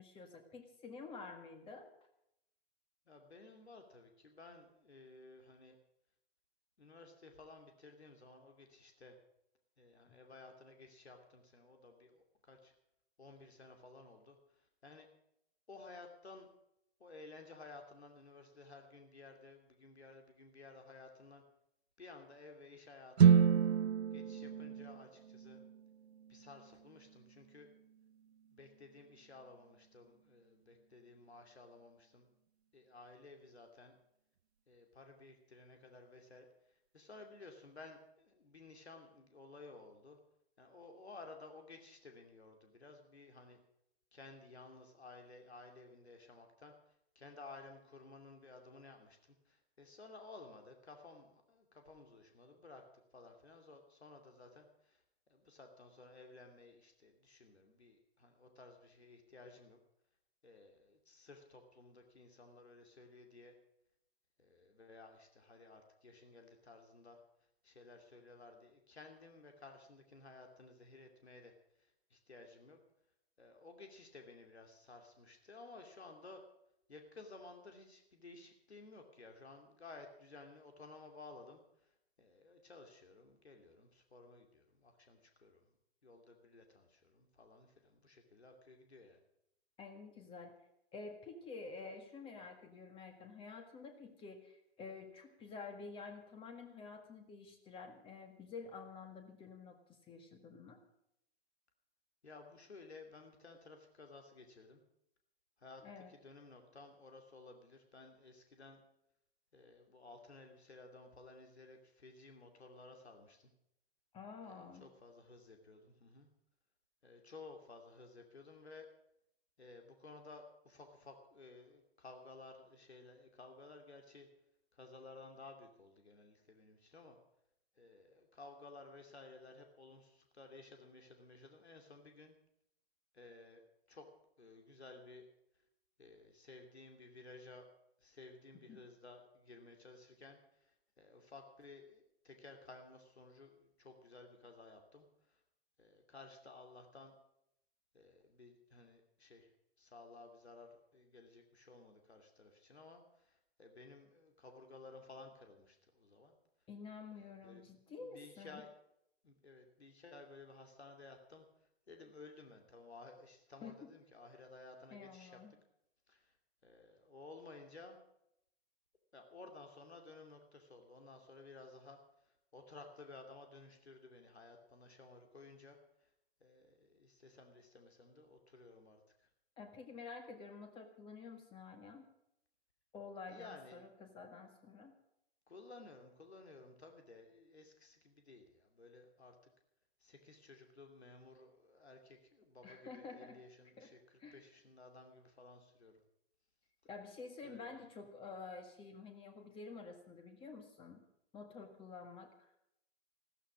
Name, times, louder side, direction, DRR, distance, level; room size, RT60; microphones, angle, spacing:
voice 1, 0.0-1.9 10.1-10.2 89.8-90.6 90.9-100.8 105.8-106.1 114.1-114.9 138.7-138.8 156.7-158.6 163.6-163.9 164.9-165.6 179.6-182.1 182.9-184.9 192.6-193.4 193.8-193.9 194.2-194.4 196.8-201.0 201.3-202.6, left 4 dB, 15° left, 6 dB, 1.7 m, -50 dB
voice 2, 3.1-5.8 6.8-9.2 9.8-12.7 13.2-15.1 15.7-16.5 17.0-21.4 22.0-23.5 24.1-25.6 26.3-27.7 28.5-32.3 32.7-33.9 34.7-40.2 40.6-43.6 44.1-46.7 47.1-52.8 53.1-59.8 60.4-63.5 64.4-67.2 67.6-71.5 71.8-72.8 73.4-76.4 76.9-85.7 86.0-89.2 102.2-104.8 105.6-108.8 109.5-113.5 114.4-116.3 117.0-118.9 119.6-124.3 124.7-127.2 127.7-132.4 133.1-133.6 133.9-134.1 134.4-135.3 136.0-137.7 138.0-145.4 145.8-147.1 147.9-149.5 149.8-156.3 157.4-158.7 159.2-161.5 161.9-165.4 166.1-166.3 166.6-168.0 169.1-176.1 176.4-179.3 183.3-183.8 185.5-189.5 190.0-196.0 197.4-197.9, left 3 dB, 85° left, 4 dB, 2.8 m, -56 dB
sound 1, 23.2-27.2, right 7 dB, 85° right, 0.6 m, -30 dB
14.5 x 14.0 x 6.2 m, 0.77 s
hypercardioid pair, 130°, 32 cm